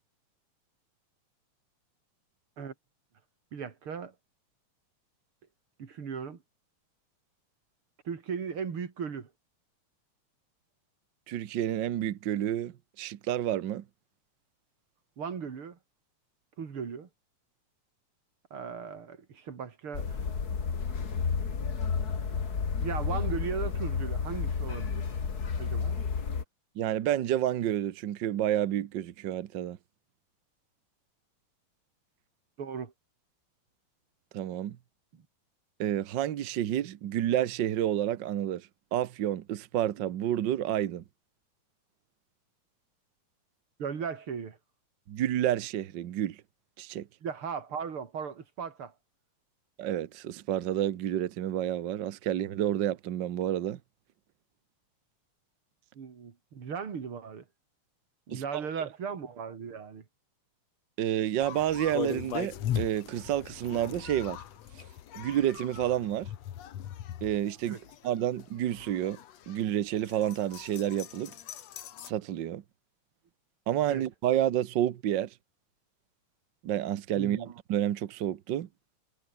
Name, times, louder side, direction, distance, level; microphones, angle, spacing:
voice 1, 3.5-4.1 5.8-6.4 8.0-9.3 15.2-15.8 16.6-17.1 18.5-20.2 22.8-25.0 25.6-26.0 32.6-32.9 35.1-35.2 43.8-44.6 47.2-48.9 56.0-57.4 58.3-60.0 67.7-67.8 73.9-74.0 77.2-77.5, right 6 dB, 45° right, 3.2 m, -37 dB
voice 2, 11.3-13.8 26.8-29.8 34.3-34.8 35.8-41.0 45.1-46.4 46.8-47.1 49.8-53.8 58.3-58.9 61.0-64.4 65.1-66.3 67.2-67.8 68.0-69.2 69.5-71.3 72.1-72.6 73.7-75.3 76.6-78.7, right 11 dB, 75° right, 1.0 m, -30 dB
sound 1, 19.9-26.4, left 6 dB, 35° left, 2.1 m, -31 dB
sound 2, 61.4-72.1, left 11 dB, 65° left, 2.5 m, -40 dB
omnidirectional pair, 3.4 m